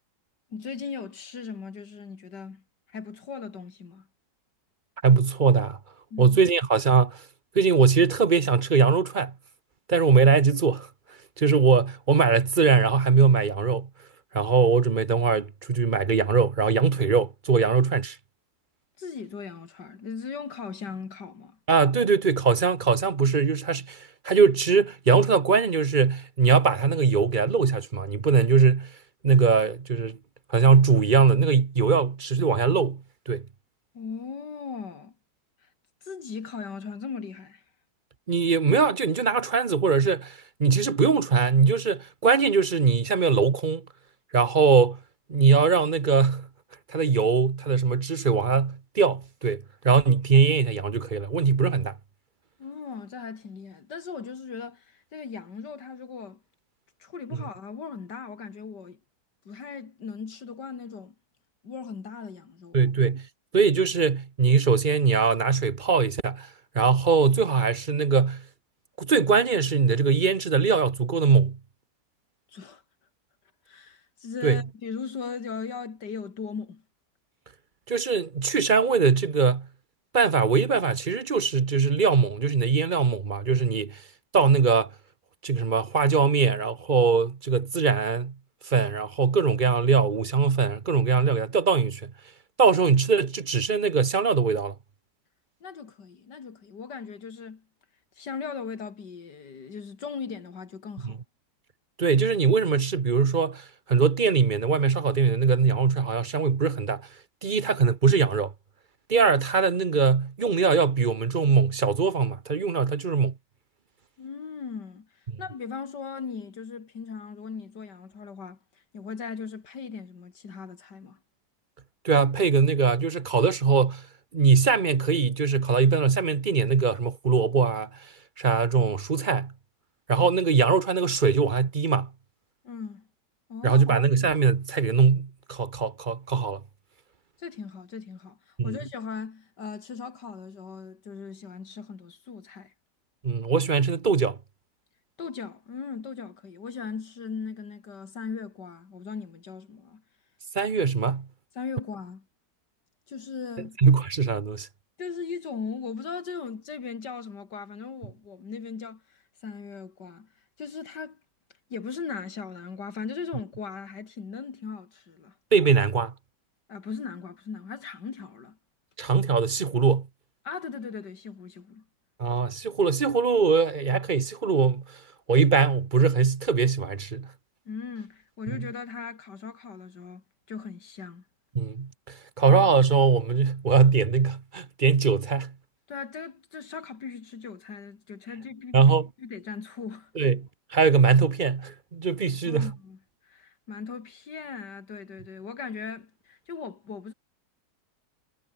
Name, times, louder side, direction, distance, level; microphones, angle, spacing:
voice 1, 0.5-4.1 6.1-6.4 19.0-21.6 33.9-35.1 35.6-35.7 36.0-37.6 52.6-56.4 57.0-59.0 59.4-61.1 61.6-62.8 72.5-72.8 73.7-76.8 95.6-97.6 98.2-101.2 114.2-115.1 115.4-118.6 118.9-121.2 132.6-133.1 133.5-133.9 137.4-142.7 145.2-150.0 151.6-152.2 153.1-153.8 155.0-160.3 160.6-161.2 161.7-165.3 166.7-168.6 170.4-171.8 177.7-181.2 185.9-190.2 192.4-193.0 193.2-197.1, left 5 dB, 70° left, 3.0 m, -38 dB
voice 2, 5.0-5.8 6.2-7.2 7.5-9.3 9.9-10.9 11.4-13.9 14.3-18.2 21.7-28.9 29.2-30.2 30.5-33.5 38.3-43.8 44.3-45.0 45.3-46.5 46.9-52.0 57.3-57.4 62.7-63.3 63.5-66.5 66.7-68.4 69.0-71.6 74.4-74.6 77.9-79.7 80.1-84.0 84.3-84.9 85.4-88.3 88.6-92.1 92.6-94.7 101.0-101.1 102.0-107.1 107.4-108.5 109.1-113.3 122.0-124.1 124.3-129.5 130.1-132.1 133.6-136.6 138.6-138.7 143.2-144.4 150.5-151.3 153.8-154.7 165.5-166.1 169.0-170.1 172.2-175.0 175.3-177.3 181.5-185.5 188.7-189.1 190.2-192.7, right 5 dB, 35° right, 0.9 m, -21 dB
omnidirectional pair, 1.9 m